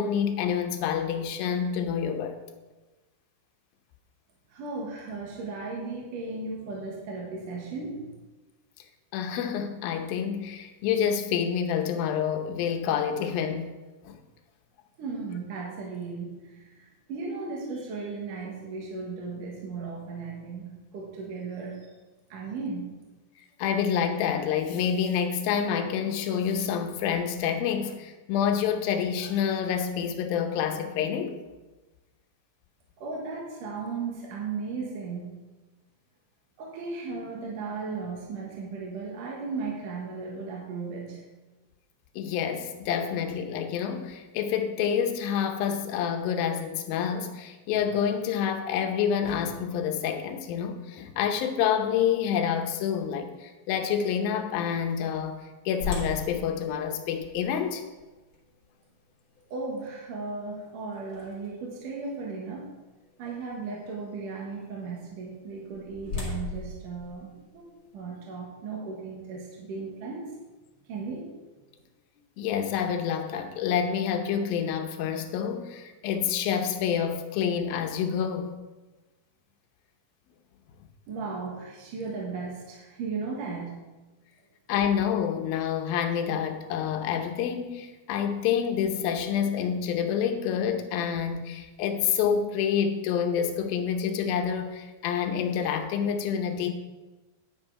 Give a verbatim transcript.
Need anyone's validation to know your worth. Oh, uh, should I be paying you for this therapy session? I think you just feed me well tomorrow. We'll call it even. Hmm, that's a deal. You know, this was really nice. We should do this more often, I think. Cook together. I mean, I will like that. Like maybe next time I can show you some French techniques, merge your traditional recipes with the classic training. oh, that sounds amazing. Okay, uh, the dal uh, smells incredible. I think my grandmother would approve it. Yes, definitely. Like, you know, if it tastes half as uh, good as it smells, you're going to have everyone asking for the seconds, you know. I should probably head out soon, like, let you clean up and uh, get some rest before tomorrow's big event. Oh, uh, or uh, we could stay here for dinner. I have leftover biryani from yesterday. We could eat and just uh, uh, talk. No cooking, just being friends. Can we? Yes, I would love that. Let me help you clean up first, though. It's chef's way of clean as you go. Wow, you're the best. You know that. I know now, hand me that uh, everything. I think this session is incredibly good, and it's so great doing this cooking with you together and interacting with you in a deep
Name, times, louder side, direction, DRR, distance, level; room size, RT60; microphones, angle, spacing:
voice 1, 0.0-2.4 9.1-13.7 14.0-14.2 23.6-31.4 42.2-57.8 72.4-78.5 84.7-96.7, left 8 dB, 75° left, 6 dB, 2.6 m, -28 dB
voice 2, 4.5-8.1 15.0-21.9 22.3-22.9 33.0-35.3 36.6-41.2 59.5-62.7 63.2-67.7 67.9-70.3 70.9-71.3 81.1-83.7, right 4 dB, 60° right, -3 dB, 2.9 m, -36 dB
sound 1, 55.8-61.7 62.3-62.4 63.0-63.2 65.3-68.0, left 4 dB, 35° left, 2.3 m, -39 dB
10.0 x 8.7 x 4.8 m, 1.1 s
omnidirectional pair, 4.5 m